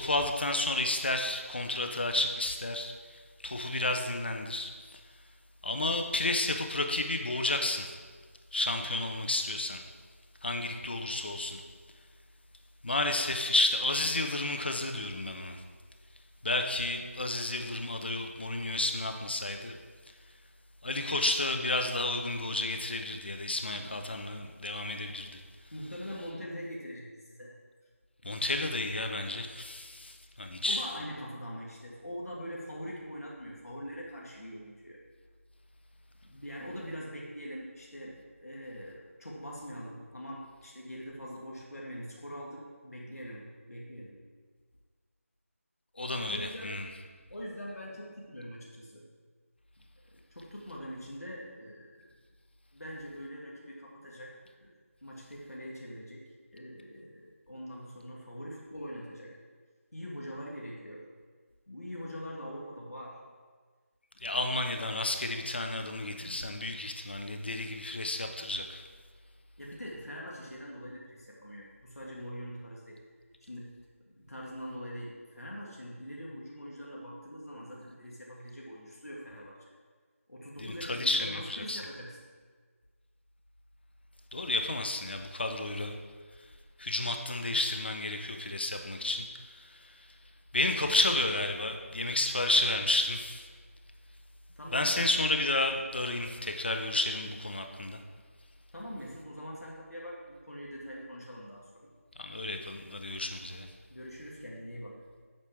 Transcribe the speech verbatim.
Topu aldıktan sonra ister kontrata açıp ister topu biraz dinlendir. Ama pres yapıp rakibi boğacaksın. Şampiyon olmak istiyorsan. Hangi ligde olursa olsun. Maalesef işte Aziz Yıldırım'ın kazığı diyorum ben ona. Belki Aziz Yıldırım aday olup Mourinho ismini atmasaydı Ali Koç da biraz daha uygun bir hoca getirebilirdi ya da İsmail Kartal'la devam edebilirdi. Muhtemelen Montella'yı getirecekti size. Montella da iyi ya bence. Hani hiç... O da aynı kafada ama işte. O da böyle favori gibi oynatmıyor. Favorilere karşı iyi oynatıyor. Yani o da biraz bekleyelim. İşte ee, çok basmayalım. Tamam işte geride fazla boşluk vermeyelim. Skor aldık. Bekleyelim. Bekleyelim. O da mı öyle? O yüzden, hmm. o yüzden ben çok tutmuyorum açıkçası. Çok tutmadığım için de e, bence böyle rakibi kapatacak. Maçı tek kaleye çevirecek. E, ondan sonra favori futbol oynatacak. İyi hocalar gerekiyor. Bu iyi hocalar da Avrupa'da var. Ya Almanya'dan rastgele bir tane adamı getirsen büyük ihtimalle deli gibi pres yaptıracak. Ya bir de Fenerbahçe şeyden dolayı da pres yapamıyor. Bu sadece Mourinho'nun tarzı değil. Şimdi tarzından dolayı değil. Fenerbahçe'nin ileri hücum oyuncularına baktığımız zaman zaten pres yapabilecek oyuncusu yok Fenerbahçe. otuz dokuz Tadiç'le mi yapacaksın? Doğru yapamazsın ya bu kadroyla. Hücum hattını değiştirmen gerekiyor pres yapmak için. Benim kapı çalıyor galiba. Yemek siparişi vermiştim. Tamam. Ben seni sonra bir daha arayayım. Tekrar görüşelim bu konu hakkında. Tamam Mesut. O zaman sen kapıya bak. Bu konuyu detaylı konuşalım daha sonra. Tamam öyle yapalım. Hadi görüşmek üzere. Görüşürüz. Kendine iyi bak.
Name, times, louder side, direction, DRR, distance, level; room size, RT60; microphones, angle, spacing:
voice 1, 0.0-2.9 3.4-5.0 5.6-8.0 8.5-9.8 10.4-11.6 12.8-15.6 16.4-19.8 20.8-25.4 28.2-30.9 46.0-46.9 64.2-68.8 80.6-81.8 84.3-85.9 86.8-89.9 90.5-93.5 94.7-98.0 102.2-103.7, left 2 dB, 45° left, 5 dB, 0.7 m, -31 dB
voice 2, 25.7-27.6 28.2-28.3 30.7-35.0 36.2-44.2 46.3-46.8 47.3-49.0 50.1-52.1 52.7-54.7 55.0-56.2 56.5-59.4 59.9-61.0 61.7-63.2 64.2-64.4 66.2-66.4 69.6-73.0 73.4-73.8 74.1-79.6 80.3-82.2 94.6-95.2 98.7-101.9 103.9-104.9, equal, 80° left, -4 dB, 1.9 m, -43 dB
8.2 x 7.2 x 3.5 m, 1.5 s
figure-of-eight pair, 170°, 8 cm